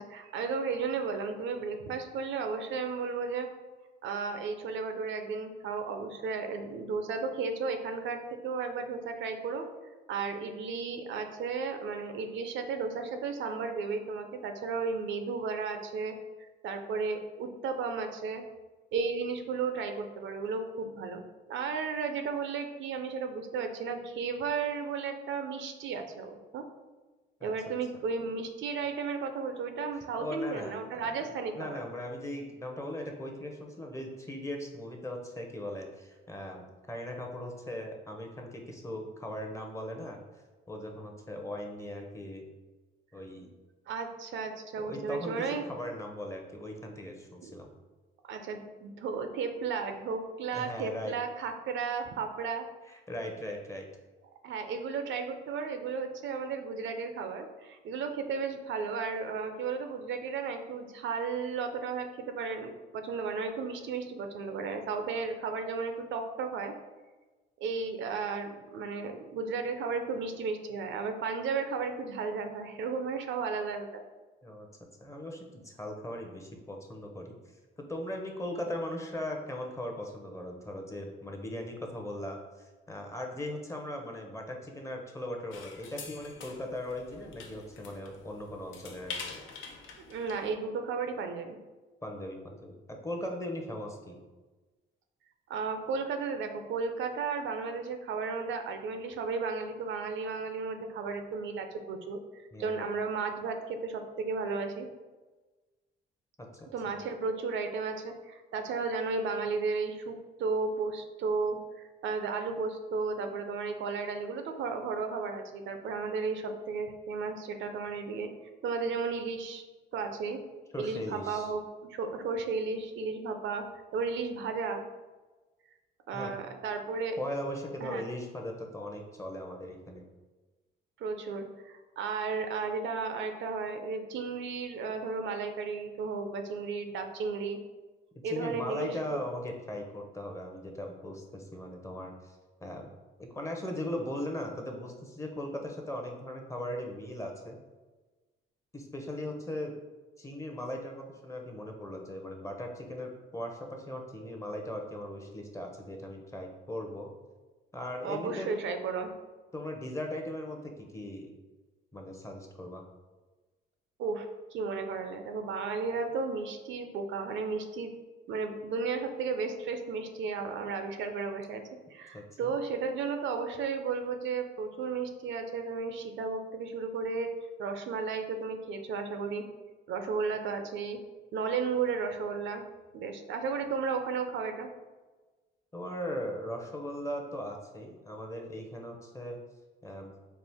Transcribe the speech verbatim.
আমি তোমাকে এই জন্য বললাম, তুমি ব্রেকফাস্ট করলে অবশ্যই আমি বলবো যে আহ এই ছোলে ভাটুরে একদিন খাও অবশ্যই। আহ, ধোসা তো খেয়েছো, এখানকার থেকেও একবার ধোসা ট্রাই করো। আর ইডলি আছে, মানে ইডলির সাথে ডোসার সাথে ওই সাম্বার দেবেই তোমাকে, তাছাড়া ওই মেদু বড়া আছে, তারপরে উত্তাপাম আছে। এই জিনিসগুলো ট্রাই করতে পারো, এগুলো খুব ভালো। আর যেটা বললে কি, আমি সেটা বুঝতে পারছি না, ঘেভার বলে একটা মিষ্টি আছে অবশ্য। এবার আচ্ছা তুমি আচ্ছা। ওই মিষ্টির আইটেমের কথা বলছো, ওইটা ও সাউথ না না, ইন্ডিয়ান না, ওটা আহ, রাজস্থানি না না, খাবার। মানে আমি যে এই নামটা বললাম এটা কই থেকে শুনছিলাম, যে থ্রি ইডিয়টস মুভিতে হচ্ছে কি বলে, আহ কারিনা কাপুর হচ্ছে আমির খানকে কিছু খাবারের নাম বলে না, ও যখন হচ্ছে ওয়াইন নিয়ে আর কি, ওই আচ্ছা আচ্ছা, ওই বুঝতে পেরেছি, তখন মানে কিছু ওই খাবারের নাম বলে আর কি, ওইখান থেকে শুনছিলাম। আচ্ছা, ধো থেপলা, ঢোকলা, হ্যাঁ থেপলা, রাইট, খাকরা, ফাফড়া। Right right right. হ্যাঁ, এগুলো ট্রাই করতে পারো, এগুলো হচ্ছে আমাদের গুজরাটের খাবার। এগুলো খেতে বেশ ভালো। আর আহ, কি বলতো, গুজরাটিরা না একটু ঝাল অতটা হয় খেতে পারেন, পছন্দ করে না, একটু মিষ্টি মিষ্টি পছন্দ করে। সাউথের খাবার যেমন একটু টক টক হয়, এই আর মানে গুজরাটের খাবার একটু মিষ্টি মিষ্টি হয়, আবার পাঞ্জাবের খাবার একটু ঝাল ঝাল হয়, এরকম মানে সব আলাদা আলাদা। ও আচ্ছা আচ্ছা, আমি অবশ্য একটু ঝাল খাবারই বেশি পছন্দ করি। তো তোমরা এমনি কলকাতার মানুষরা কেমন খাবার পছন্দ করো, ধরো যে মানে বিরিয়ানির কথা বললা, আহ, আর যে হচ্ছে আমরা মানে বাটার চিকেন আর ছোলে বাটার বললাম, এটা কি মানে কলকাতার অরিজিনের নাকি হচ্ছে মানে অন্য কোনো অঞ্চলের আর কি? উম, না, এই দুটো খাবারই পাঞ্জাবি। পাঞ্জাবি পাঞ্জাবি। আর কলকাতাতে এমনি ফেমাস কি? আহ কলকাতাতে দেখো, কলকাতা আর বাংলাদেশের খাবারের মধ্যে আলটিমেটলি সবাই বাঙালি, তো বাঙালি বাঙালির মধ্যে খাবারের তো মিল আছে প্রচুর। হুম। যেমন আমরা মাছ ভাত খেতে সব থেকে ভালোবাসি, আচ্ছা তো আচ্ছা। মাছের প্রচুর আইটেম আছে। তাছাড়াও জানো, এই বাঙালিদের এই শুক্তো, পোস্ত, আহ, আলু পোস্ত, তারপরে তোমার এই কলাই ডাল, এগুলো তো ঘর- ঘরোয়া খাবার আছে। তারপরে আমাদের এই সব থেকে ফেমাস যেটা তোমার এদিকে, তোমাদের যেমন ইলিশ তো আছেই। ইলিশ সর্ষে ইলিশ। ভাপা হোক, স- সর্ষে ইলিশ, ইলিশ ভাপা, তারপর ইলিশ ভাজা, হ্যাঁ, আহ তারপরে পয়লা বৈশাখে ধরো হ্যাঁ, ইলিশ ভাজাটা তো অনেক চলে আমাদের এখানে। প্রচুর। আর আহ, যেটা আরেকটা হয় যে চিংড়ির, আহ, ধরো মালাইকারি তো হোক, বা চিংড়ির ডাব চিংড়ি, এই চিংড়ির ধরনের জিনিস মালাইটা খুব। আমাকে ট্রাই করতে হবে, আমি যেটা বুঝতেছি মানে তোমার আহ, মানে আসলে যেগুলো বললে না তাতে বুঝতেছি যে কলকাতার সাথে অনেক ধরনের খাবারেরই মিল আছে। স্পেশালি হচ্ছে চিংড়ির মালাইটার কথা শুনে আর কি মনে পড়লো যে মানে বাটার চিকেনের পাশাপাশি আমার চিংড়ির মালাইটাও আর কি আমার উইশ লিস্টে আছে, যেটা আমি ট্রাই করব। আর এমনিতে অবশ্যই ট্রাই করো। তোমরা ডিজার্ট আইটেমের মধ্যে কি কি মানে সাজেস্ট করবা? উফ, কি মনে করা যায়, দেখো বাঙালিরা তো মিষ্টির পোকা, মানে মিষ্টি, মানে দুনিয়ার সব থেকে বেস্ট বেস্ট মিষ্টি আ- আমরা আবিষ্কার করে বসে আছি। আচ্ছা তো আচ্ছা। সেটার জন্য তো অবশ্যই বলবো যে প্রচুর মিষ্টি আছে। তুমি সীতাভোগ থেকে শুরু করে রসমালাই তো তুমি খেয়েছো আশা করি, রসগোল্লা তো আছেই, নলেন গুড়ের রসগোল্লা, বেশ, আশা করি তোমরা ওখানেও খাও এটা। তোমার রসগোল্লা তো আছেই, আমাদের এইখানে হচ্ছে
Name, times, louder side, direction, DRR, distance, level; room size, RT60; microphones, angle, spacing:
voice 1, 0.0-3.5 4.0-9.6 10.1-16.1 16.6-18.4 18.9-21.2 21.5-26.6 27.4-31.8 43.9-45.6 47.4-47.5 48.3-52.7 54.4-66.7 67.6-74.0 90.1-91.6 95.5-104.9 106.7-118.3 118.6-119.6 119.9-120.4 120.8-121.6 121.9-123.6 123.9-124.8 126.1-127.2 127.8-128.0 131.0-137.6 138.2-139.2 158.0-159.1 164.0-167.9 168.3-171.6 171.9-177.3 177.6-179.4 179.9-181.0 181.3-182.6 182.9-184.7, right 5 dB, 70° right, 6 dB, 0.5 m, -34 dB
voice 2, 30.2-31.3 31.5-40.2 40.7-42.5 43.1-43.5 44.8-47.7 50.5-51.1 52.9-53.8 74.4-74.7 75.0-77.4 77.9-89.1 92.0-92.7 93.0-94.2 102.5-102.7 106.4-106.5 120.7-121.5 126.1-126.3 127.2-130.0 138.2-142.4 142.6-142.9 143.2-147.6 148.7-149.7 150.2-157.1 157.7-158.5 159.5-161.3 161.9-162.8 172.1-172.5 185.7-189.4 189.8-190.1, left 1 dB, 15° left, 2 dB, 0.6 m, -39 dB
sound 1, 85.5-90.5, left 5 dB, 75° left, 0.6 m, -45 dB
4.4 x 2.4 x 3.4 m, 1.2 s
cardioid pair, 90°, 20 cm